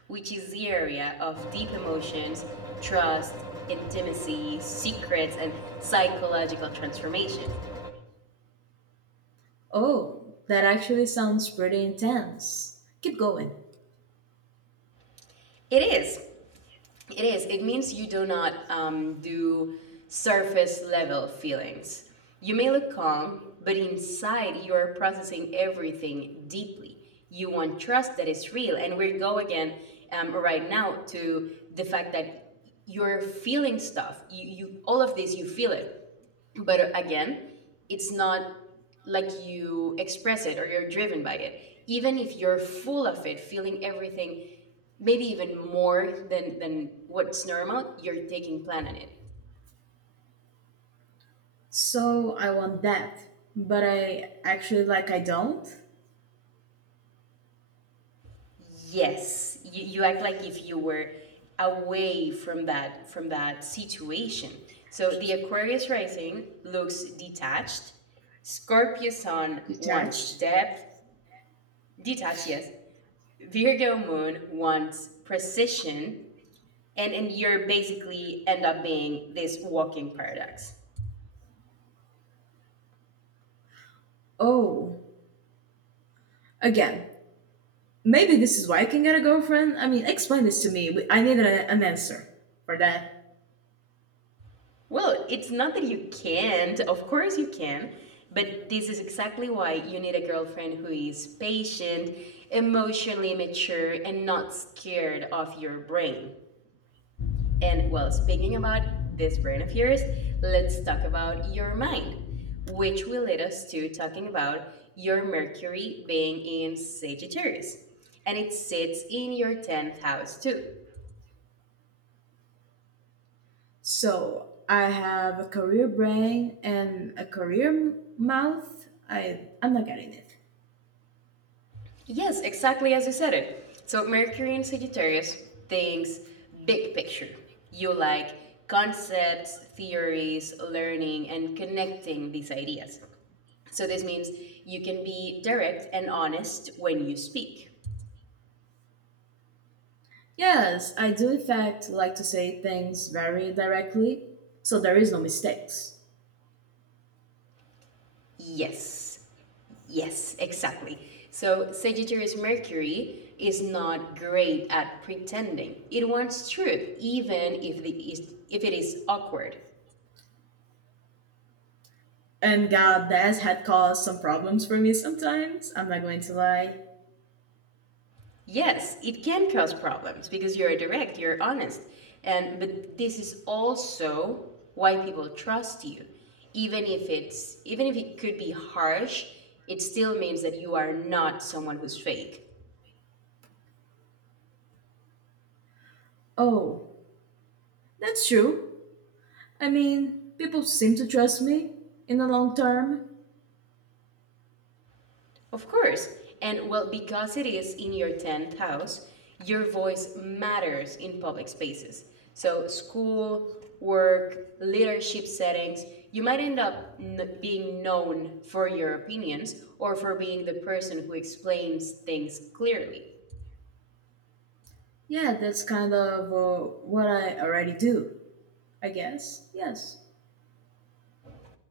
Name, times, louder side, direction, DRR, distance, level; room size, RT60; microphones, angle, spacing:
voice 1, 0.0-2.4 2.8-3.3 3.7-5.5 5.8-7.5 15.7-16.2 17.1-19.6 20.1-22.0 22.4-26.9 27.3-31.4 31.7-32.3 32.9-35.8 36.5-37.4 37.9-38.4 39.1-44.3 45.0-49.0 58.6-61.1 61.6-64.5 64.9-67.8 68.4-70.7 72.0-72.6 73.4-75.0 75.3-76.2 77.0-80.7 94.9-106.3 107.6-112.1 112.7-114.6 115.0-117.7 118.3-120.6 132.1-135.4 135.7-136.2 136.5-137.4 137.7-138.3 138.7-142.9 143.7-147.6 158.4-159.2 159.9-163.1 163.4-168.2 168.5-169.5 178.5-184.4 184.8-186.0 186.5-189.2 189.7-192.2 205.5-206.1 206.4-209.0 209.4-212.0 212.4-213.4 213.8-214.2 214.6-215.8 216.1-219.5 219.8-223.0 231.2-231.4, right 3 dB, 70° right, -1 dB, 3.1 m, -28 dB
sound 1, 1.3-7.9, right 1 dB, 5° right, 3.4 m, -39 dB
voice 2, 9.7-10.2 10.5-12.7 13.0-13.5 51.7-53.1 53.6-55.7 65.1-65.3 69.7-70.4 72.3-72.6 83.7-83.9 84.4-85.0 86.6-87.1 88.0-92.2 92.7-93.1 123.8-128.6 129.1-130.2 150.4-154.2 154.6-155.9 172.4-176.8 196.4-196.8 198.0-198.7 199.4-201.7 202.1-203.0 225.1-228.1 228.8-230.0, right 5 dB, 90° right, 5 dB, 1.4 m, -25 dB
sound 2, 107.2-112.9, left 8 dB, 45° left, 0.5 m, -28 dB
23.5 x 16.5 x 3.2 m, 0.84 s
omnidirectional pair, 1.3 m